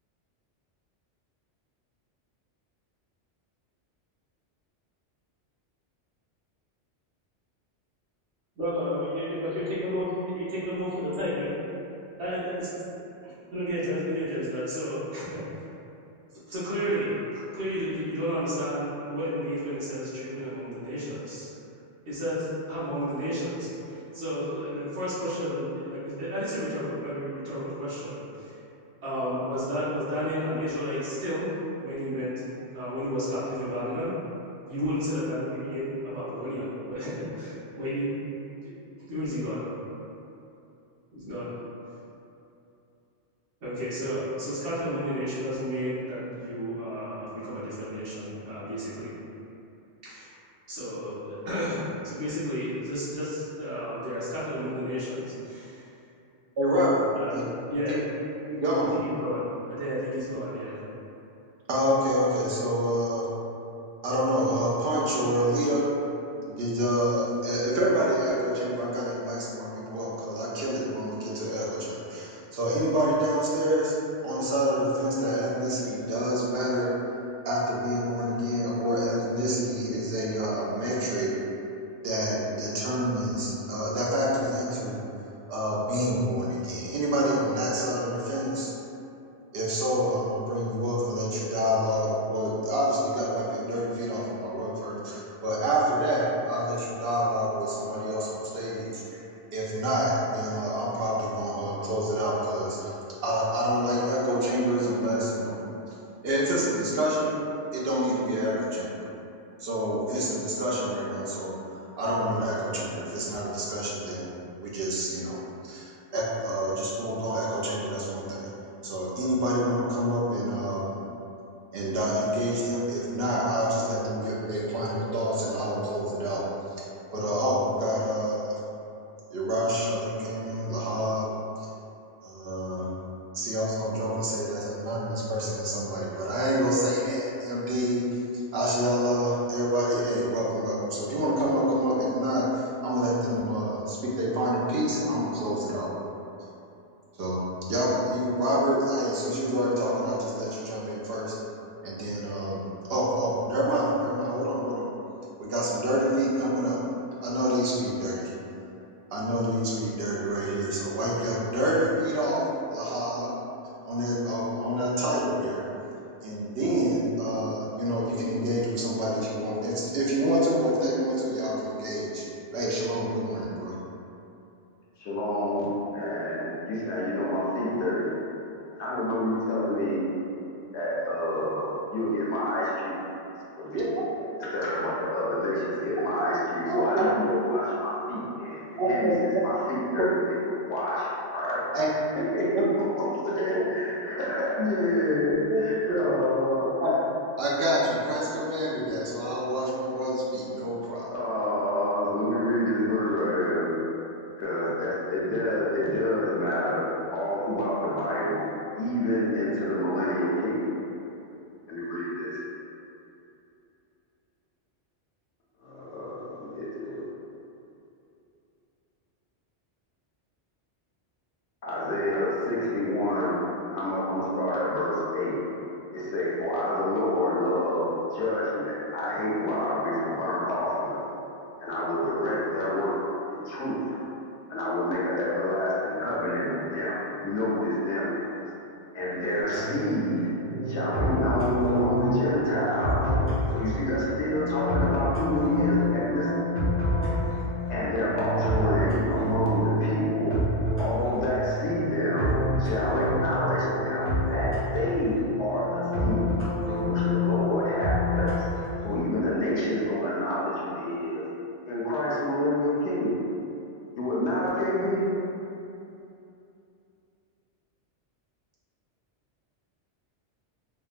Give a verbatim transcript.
No, no, no. If, if you take a note, if you take a note for the title, and it's, we don't get into that. We don't get into that. So, so clearly, clearly, you, you don't understand what it means when it says dripping among the nations. It says among the nations. So uh, the first question, uh, and it's a rhetorical, a rhetorical question. Um, was that was Daniel an Israelite still when he went uh, when he was captive in Babylon? You wouldn't say that Daniel became a Babylonian, but but it, where is he gone? He's gone. Okay, so so scattered among the nation doesn't mean that you uh, have become a different nation, uh, basically. So so basically, it's just just um, they are scattered among the nations, Hey, Ref, and you yeah, keep, keep I going. think he's gone. I think I think he's gone. Yeah. Oh, okay, okay. So, uh, I don't know. Uh, Punch or Lita, did uh, if everybody in echo chamber, I gotta invite some more people up because I kill it when we get to the echo chamber. So, anybody downstairs on the side of the fence that ethnicity does matter after being born again, or ethnicity is a uh, metric that determines uh, that factors into uh, being born again. Anybody on that side of the fence? If so, I'm gonna bring you up and let you dialogue. Well, obviously you got to wipe your dirty feet off on my rug first, but after that, I'll let you dialogue with somebody else on stage. If not, then uh, I'm probably gonna uh, close it out because I I don't like echo chambers unless you know if it's a discussion, it don't need to be an echo chamber. So it's a discussion right now, so I don't run the echo chamber. If it's not a discussion, then we just you know ec- uh, just boom, don't echo chamber. That's one thing. So anybody want to come up and um and uh, engage them? If not, I'll just let them give their final thoughts and I'll close it out. But uh, oh, we got uh Irash, uh, he came in, Lahab. Uh, see, I was gonna joke and say there's an anonymous person in somebody, but I ain't gonna say that. M D, Ashiala, everybody, hey, welcome, welcome. So if you want to come up, come up. If not, I'm gonna let them uh speak their final piece and I'm gonna close it out. So y'all, you Robert, hey, since you was already talking, I'll just let you jump in first, and then um, oh, oh, never mind, never mind. Hold on, hold on. We got some dirty feet coming up. I know these feet dirty. I know these feet dirty right here. So wipe your dirty feet off, Lahab, on that uh, on that title there, and then uh, you know, you can engage with somebody if you want. If if you want to, or if they want to, y'all can engage. Hey, shalom. Good morning, bro. Shalom, and you saying you know my feet dirty. I remember you telling me that uh you'll get my ice cube for me instead of let the other nations get my ice cube. So I need you to wash my feet then. You hear me? Since my feet dirty, you can wash them, right? Hey, You know what I'm saying? Yeah. Oh man. I got you. Christ commanded that, so I'll wash my brother's feet. No problem. Uh, so let me read this verse right here. Because it does it does matter all throughout the Bible, even into the millennial kingdom. Let me read this. Uh, let me get to it. Isaiah sixty-one, and I'm gonna I'm gonna start at verse eight. It say, "For I, the Lord, love judgment. I hate robbery and burnt offerings, and I will direct their work in truth, and I will make an everlasting covenant with them." You know who this them is. "And their seed shall be known among the Gentiles." So you see, that's still talking about who it is, ethnicity. "And their offspring among the people. All that see them shall acknowledge them that they are the seed which the Lord hath blessed." So even the nations gonna acknowledge who they is in Christ's millennial kingdom. Do it matter, K B?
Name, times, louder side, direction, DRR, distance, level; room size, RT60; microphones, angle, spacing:
voice 1, 8.6-11.5 12.2-12.5 13.5-15.4 16.5-21.5 22.1-28.5 29.0-31.5 31.8-34.1 34.7-38.1 38.6-39.6 41.1-41.5 43.6-49.1 50.0-50.3 50.7-55.8 57.1-57.4 57.7-58.0 59.0-60.8, equal, 85° right, -11 dB, 1.4 m, -32 dB
voice 2, 56.6-57.0 57.3-57.5 57.9-58.0 58.5-58.9 61.7-63.2 64.0-65.8 66.5-73.9 74.2-76.9 77.5-81.3 82.0-85.0 85.5-88.7 89.5-99.2 99.5-102.9 103.2-105.6 106.2-107.4 107.7-108.9 109.6-111.6 112.0-114.3 114.6-115.4 115.6-118.5 118.8-121.0 121.7-126.4 126.7-126.8 127.1-128.6 129.3-131.3 132.2-132.9 133.3-138.0 138.5-145.9 147.2-147.4 147.7-151.4 151.8-154.9 155.4-156.8 157.2-158.3 159.1-163.3 163.8-165.6 166.2-172.2 172.5-173.7 183.7-184.0 186.7-187.1 188.8-189.4 190.0-190.1 191.7-191.9 192.5-192.7 195.4-195.6 195.9-196.0 196.8-196.9 197.3-201.1, equal, 65° right, -5 dB, 0.8 m, -27 dB
voice 3, 175.0-178.2 178.7-180.1 180.7-183.0 183.5-183.8 184.4-189.1 189.4-190.4 190.7-191.6 192.1-196.7 201.1-203.7 204.4-208.5 208.8-210.7 211.7-212.4 215.6-217.0 221.6-225.4 225.9-231.0 231.6-233.0 233.3-234.0 234.5-238.5 238.9-240.3 240.7-243.0 243.5-246.6 247.7-250.4 250.8-252.3 252.6-256.4 256.8-258.5 258.8-261.2 261.7-263.2 263.9-265.1, left 1 dB, 75° left, -6 dB, 1.0 m, -28 dB
sound 1, 239.4-259.1, left 1 dB, 15° right, 0.5 m, -28 dB
3.5 x 2.1 x 2.4 m, 2.7 s
omnidirectional pair, 1.2 m